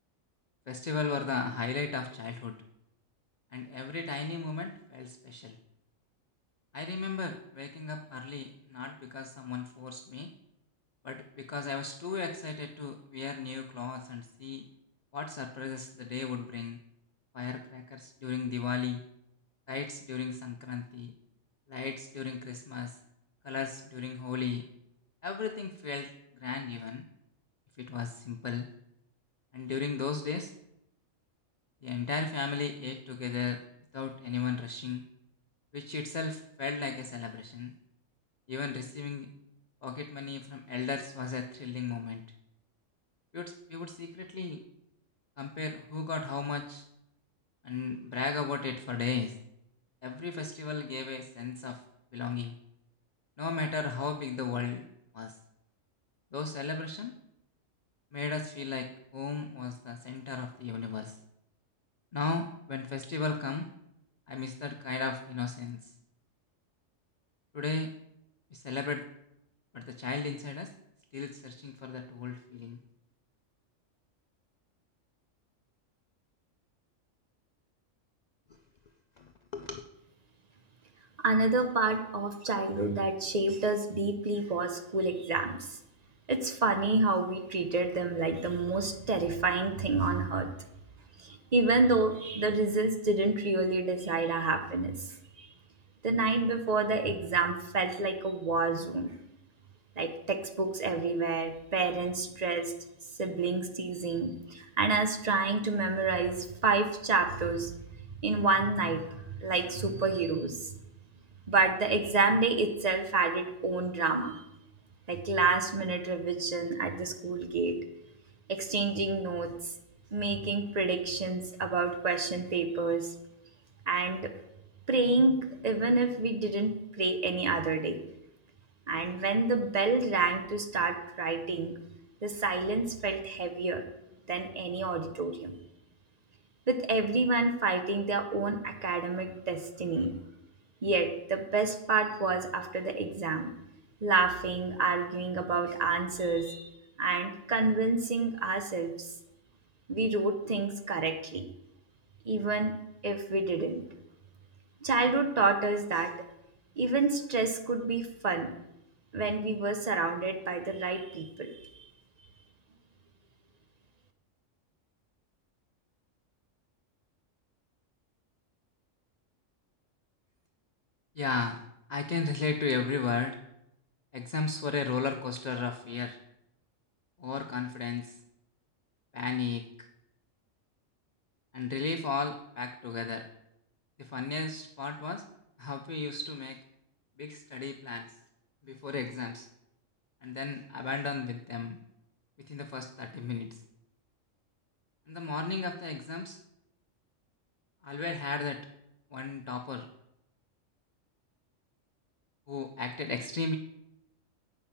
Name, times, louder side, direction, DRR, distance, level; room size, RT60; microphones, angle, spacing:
voice 1, 0.7-2.6 3.5-5.6 6.7-10.3 11.0-14.6 15.1-16.8 17.3-19.0 19.7-21.1 21.7-23.0 23.4-24.6 25.2-26.1 26.4-27.1 27.8-28.7 29.5-30.5 31.8-33.6 33.9-35.0 35.7-37.7 38.5-39.3 39.8-42.2 43.3-44.6 45.4-46.9 47.6-49.3 50.0-51.8 52.1-52.5 53.4-54.8 55.1-55.4 56.3-57.1 58.1-61.2 62.1-63.7 64.3-65.9 67.5-67.9 68.5-69.0 69.7-70.7 71.1-72.8 79.2-79.9 171.2-171.6 171.9-173.4 174.1-176.2 177.2-178.2 179.1-179.9 181.5-183.3 184.0-185.2 185.6-186.6 187.2-188.1 188.6-189.5 190.2-191.8 192.4-193.6 195.1-196.4 197.8-198.6 199.1-199.9 202.5-203.6, left 5 dB, 65° left, 6 dB, 0.4 m, -35 dB
voice 2, 81.2-85.7 86.3-90.5 91.2-94.9 95.4-95.5 96.0-99.1 100.0-102.7 103.2-107.7 108.2-110.7 111.5-114.4 115.1-117.7 118.5-119.5 120.1-123.1 123.9-124.3 124.9-128.0 128.9-131.7 132.2-133.8 134.3-135.6 136.7-140.1 140.8-143.5 144.0-146.7 147.0-149.1 149.9-151.4 152.2-152.7 153.0-153.8 154.8-156.1 156.8-158.5 159.1-161.6, right 3 dB, 40° right, 6 dB, 0.7 m, -29 dB
8.7 x 5.4 x 5.7 m, 0.83 s
omnidirectional pair, 1.3 m